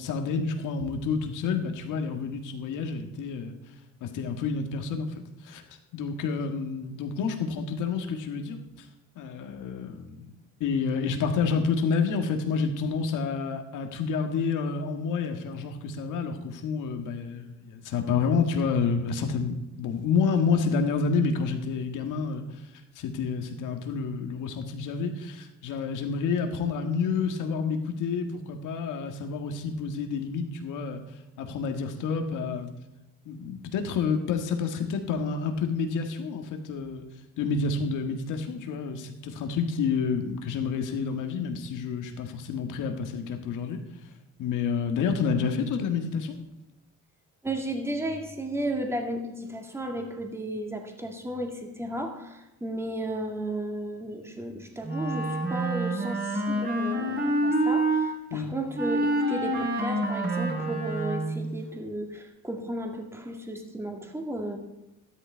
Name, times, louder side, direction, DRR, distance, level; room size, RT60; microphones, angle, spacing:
voice 1, 0.0-3.6 4.0-5.1 5.4-5.6 5.9-8.9 9.1-10.3 10.6-31.0 31.4-32.7 33.2-37.0 37.4-43.8 44.4-46.3 58.3-58.5, left 5 dB, 85° left, 5 dB, 1.7 m, -29 dB
voice 2, 47.4-64.6, right 1 dB, 10° right, 3 dB, 2.0 m, -34 dB
Wind instrument woodwind instrument, 54.8-58.1 58.7-61.5, right 1 dB, 35° right, 3.8 m, -27 dB
13.0 x 11.0 x 4.5 m, 0.95 s
cardioid pair, 90°, 30 cm